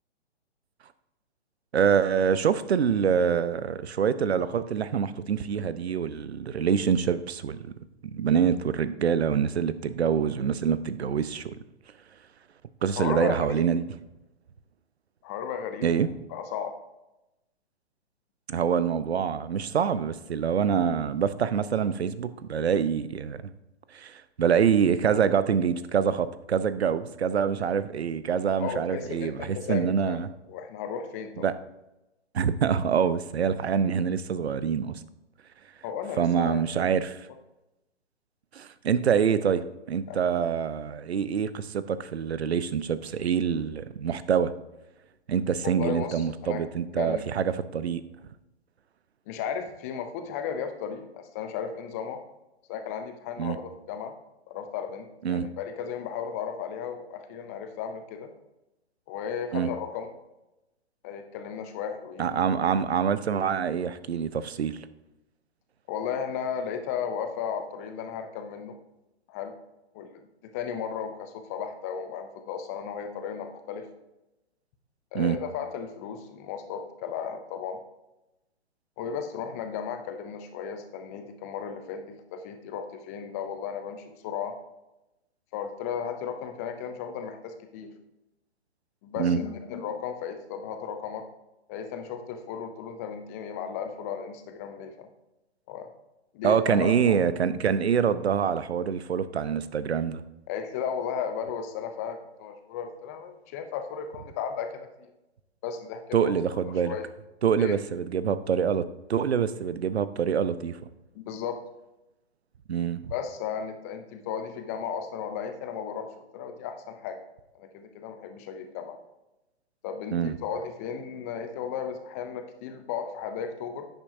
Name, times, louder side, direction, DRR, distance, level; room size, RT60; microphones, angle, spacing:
voice 1, 1.7-7.7 8.0-11.6 12.8-13.8 15.8-16.1 18.5-23.4 23.9-30.3 31.4-31.5 32.3-35.0 36.2-37.3 38.5-44.5 45.3-48.0 53.4-53.6 55.2-55.5 59.5-59.7 62.2-64.8 75.1-75.4 89.2-89.4 96.4-100.2 106.1-106.9 107.4-110.8 112.7-113.1 120.1-120.4, right 7 dB, 65° right, 14 dB, 0.7 m, -25 dB
voice 2, 13.0-13.6 15.2-16.7 28.6-31.5 35.8-36.6 40.1-40.2 45.8-46.6 47.0-47.3 49.3-52.2 52.7-54.2 54.5-58.3 59.1-60.1 61.0-62.7 65.9-68.8 69.3-69.5 69.9-73.9 75.1-77.8 79.0-84.5 85.5-87.9 89.0-91.3 91.7-95.1 95.7-95.9 96.3-97.2 100.5-105.1 105.6-106.4 106.7-107.1 107.6-107.8 111.1-111.6 113.1-117.2 117.5-119.0 119.8-123.9, left 7 dB, 15° left, 7 dB, 0.4 m, -35 dB
10.5 x 9.0 x 2.7 m, 0.95 s
figure-of-eight pair, 125°, 34 cm